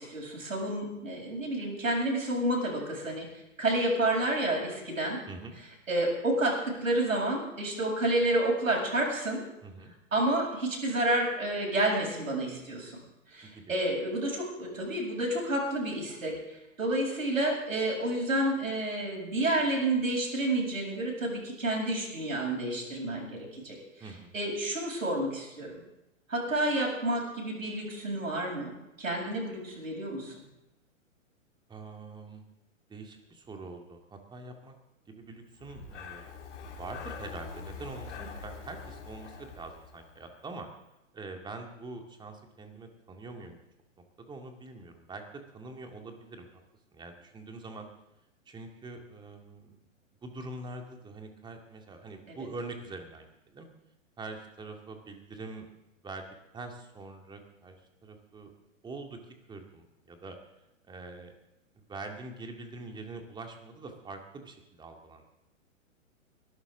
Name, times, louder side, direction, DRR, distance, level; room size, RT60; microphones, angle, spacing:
voice 1, 0.0-5.2 5.9-9.4 10.1-13.0 13.3-25.8 26.3-30.4 52.3-52.5, right 1 dB, 80° right, -2 dB, 7.6 m, -30 dB
voice 2, 5.3-5.6 9.6-9.9 13.4-13.6 24.0-24.3 31.7-32.4 32.9-34.8 35.1-36.3 36.6-40.7 41.1-43.6 44.2-45.2 45.5-46.6 46.9-47.9 48.5-49.7 50.2-53.7 54.2-55.7 56.0-56.3 56.5-57.8 58.0-58.5 58.8-59.2 59.5-60.4 60.9-61.3 61.8-65.3, right 3 dB, 10° right, 3 dB, 2.1 m, -44 dB
Breathing, 35.6-40.5, left 5 dB, 60° left, 3.1 m, -44 dB
23.0 x 12.5 x 3.9 m, 0.92 s
figure-of-eight pair, 115°, 40 cm